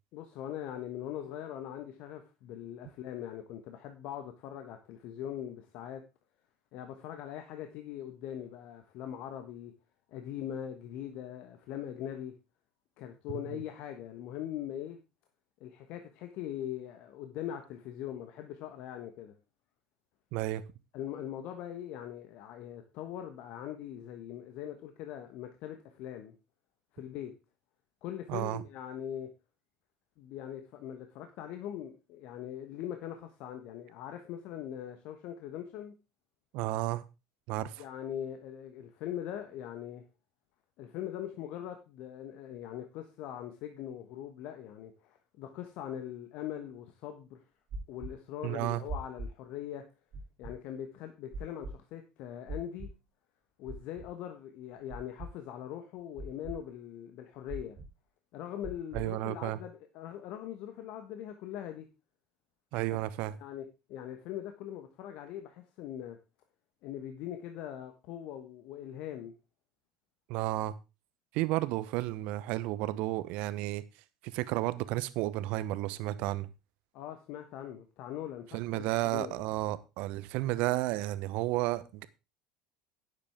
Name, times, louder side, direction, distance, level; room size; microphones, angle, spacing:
voice 1, 0.1-6.0 6.7-9.7 10.1-12.4 13.0-15.0 15.6-19.3 20.9-26.3 26.9-27.3 28.0-29.3 30.2-35.9 37.8-40.0 40.8-47.4 47.9-49.8 50.4-52.9 53.6-57.8 58.3-61.9 62.9-63.0 63.4-63.6 63.9-66.2 66.8-69.3 76.9-78.9 79.1-79.4, left 10 dB, 55° left, 1.3 m, -41 dB
voice 2, 20.3-20.6 28.3-28.6 36.5-37.0 37.5-37.8 48.4-48.8 58.9-59.6 62.7-63.3 70.3-70.7 71.3-73.8 74.2-76.5 78.5-82.1, right 17 dB, 60° right, 1.0 m, -32 dB
sound 1, 47.7-48.1 48.9-49.3 50.1-50.5 51.3-51.7 52.5-52.9 53.7-54.1 54.9-55.3 56.2-56.6 57.5-57.9 58.6-59.1, right 2 dB, 40° right, 2.6 m, -40 dB
11.5 x 10.0 x 3.6 m
figure-of-eight pair, 70°, 2 cm